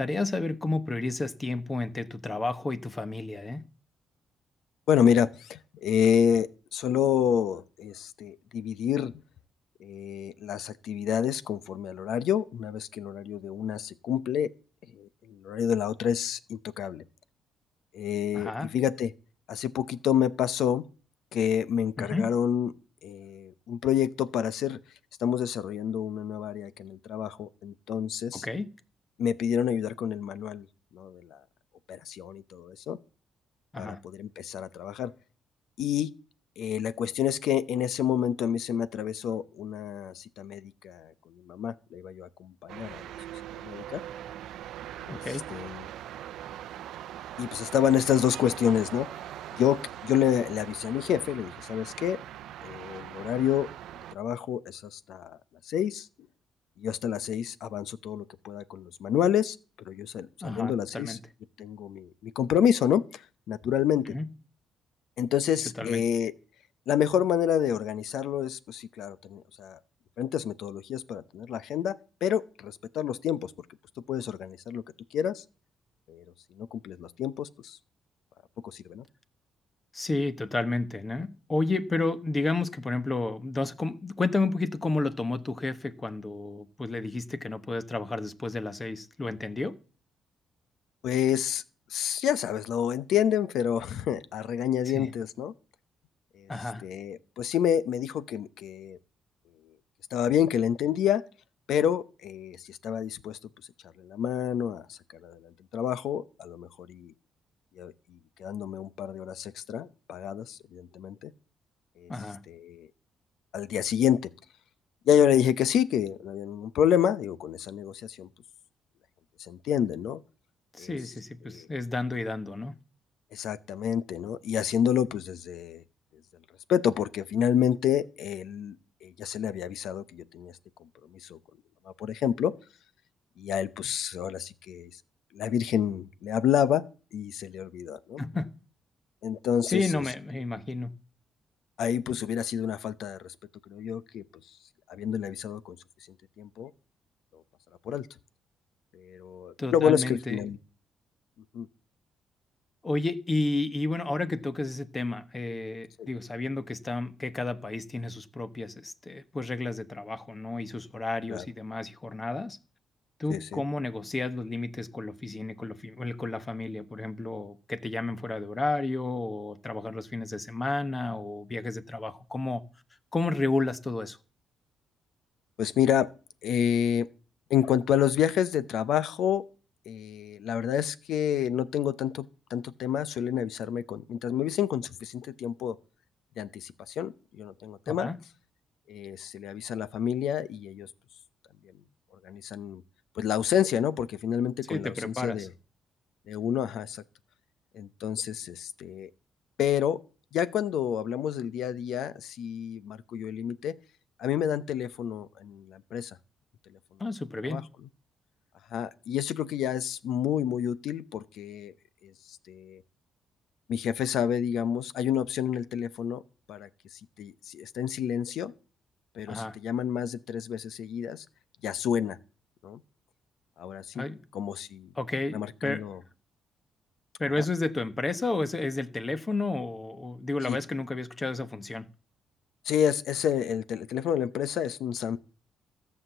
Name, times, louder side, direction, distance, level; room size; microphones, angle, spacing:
voice 1, 0.0-3.7 18.3-18.7 22.0-22.3 28.3-28.7 33.7-34.0 45.1-45.5 60.4-61.2 64.1-64.3 65.8-66.0 79.9-89.8 94.9-95.1 96.5-96.9 112.1-112.4 120.7-122.8 138.2-138.5 139.7-140.9 149.6-150.4 152.8-162.6 163.2-172.6 173.1-174.2 187.9-188.2 194.7-195.5 207.0-207.7 219.3-219.6 223.9-224.2 224.9-225.8 227.2-231.9, left 3 dB, 25° left, 1.0 m, -31 dB
voice 2, 4.9-9.1 9.8-14.5 14.9-17.0 17.9-19.1 19.5-20.8 21.3-22.7 23.0-24.8 25.2-28.5 29.2-30.7 30.9-31.4 31.9-33.0 33.8-35.1 35.8-36.1 36.6-41.1 41.4-43.0 43.6-44.0 45.0-45.2 45.5-45.9 47.4-49.1 49.5-52.2 52.6-53.7 54.1-55.4 55.6-56.1 56.8-59.6 59.8-61.2 61.6-63.2 63.5-64.2 65.2-66.3 66.9-69.8 70.2-73.5 74.1-74.8 75.1-75.4 76.1-76.2 76.6-77.8 78.6-79.0 91.0-91.6 91.9-95.5 96.4-96.5 96.8-99.0 100.1-101.2 101.7-103.4 104.0-107.1 107.8-107.9 108.4-111.3 112.0-112.1 112.5-112.9 113.5-114.2 115.1-118.3 119.4-120.2 120.8-120.9 121.5-121.7 123.3-125.8 126.7-128.8 129.0-130.5 131.2-131.4 132.0-132.5 133.4-134.9 135.3-136.9 137.1-138.2 139.2-140.0 141.8-143.3 143.7-144.2 144.9-145.8 146.4-146.7 147.8-148.1 148.9-150.6 151.5-151.7 156.0-156.1 161.3-161.4 163.3-163.6 175.6-176.1 176.4-177.1 177.5-179.5 179.9-185.8 186.4-188.1 188.9-190.9 192.2-192.8 193.2-195.5 196.3-197.0 197.7-199.1 199.6-200.0 200.3-203.7 204.2-206.1 207.4-207.6 208.7-211.7 212.3-212.8 213.7-216.2 216.5-216.7 217.2-218.5 219.2-221.2 221.6-222.2 222.6-222.8 223.6-224.0 224.3-224.9 225.3-226.0 230.5-230.6 232.6-235.2, left 9 dB, 75° left, 0.7 m, -28 dB
sound 1, 42.7-54.1, right 11 dB, 85° right, 0.6 m, -42 dB
14.0 x 5.9 x 8.0 m
cardioid pair, 90°, 0 cm